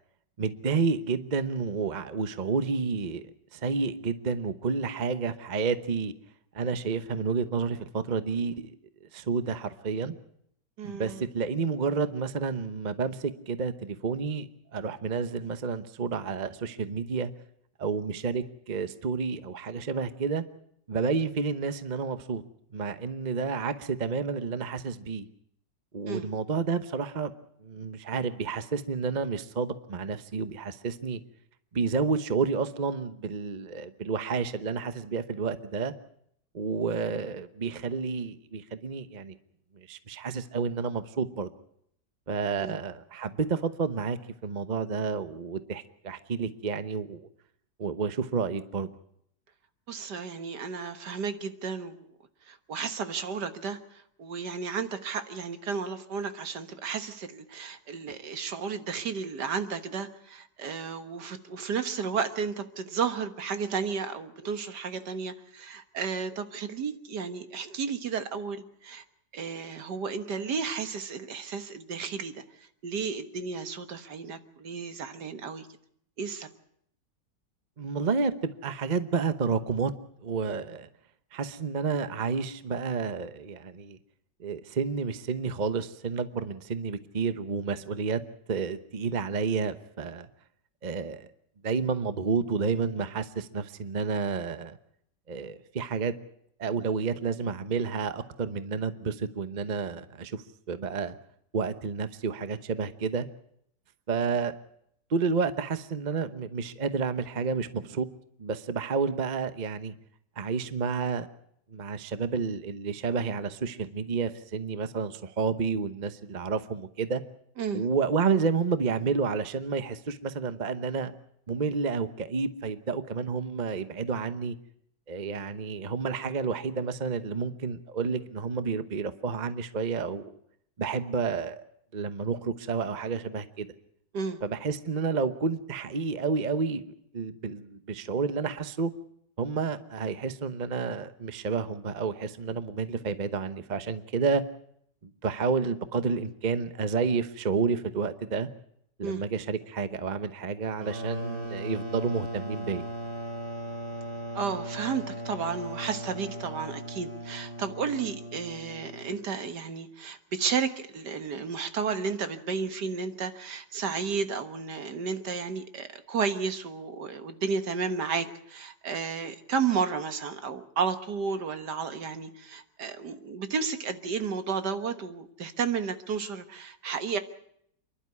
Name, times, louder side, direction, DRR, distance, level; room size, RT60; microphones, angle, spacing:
voice 1, 0.4-3.2 3.5-6.1 6.5-8.7 9.1-10.1 10.8-17.3 17.8-20.4 20.9-22.4 22.7-25.3 25.9-27.3 27.6-31.2 31.7-35.9 36.5-39.3 39.7-41.5 42.3-44.2 44.4-47.3 47.8-48.9 77.8-79.9 80.2-80.9 81.3-84.0 84.4-88.2 88.5-90.3 90.8-91.3 91.6-94.8 95.3-96.1 96.6-101.2 101.5-103.3 104.1-104.5 105.1-108.1 108.4-109.9 110.4-111.3 111.7-117.2 117.7-121.1 121.5-124.6 125.1-130.2 130.8-131.6 131.9-133.7 134.4-138.9 139.4-144.4 145.2-148.5 149.0-152.8, right 5 dB, 35° right, 11 dB, 0.9 m, -30 dB
voice 2, 10.8-11.2 26.1-26.3 42.6-42.7 49.9-52.1 52.5-69.0 69.3-72.4 72.8-75.7 76.2-76.5 117.6-117.8 134.1-134.4 149.0-149.2 154.3-177.2, right 5 dB, 70° right, 9 dB, 2.0 m, -32 dB
sound 1, 150.8-159.3, right 1 dB, 85° right, 4.8 m, -38 dB
28.5 x 12.0 x 9.6 m, 0.71 s
omnidirectional pair, 1.9 m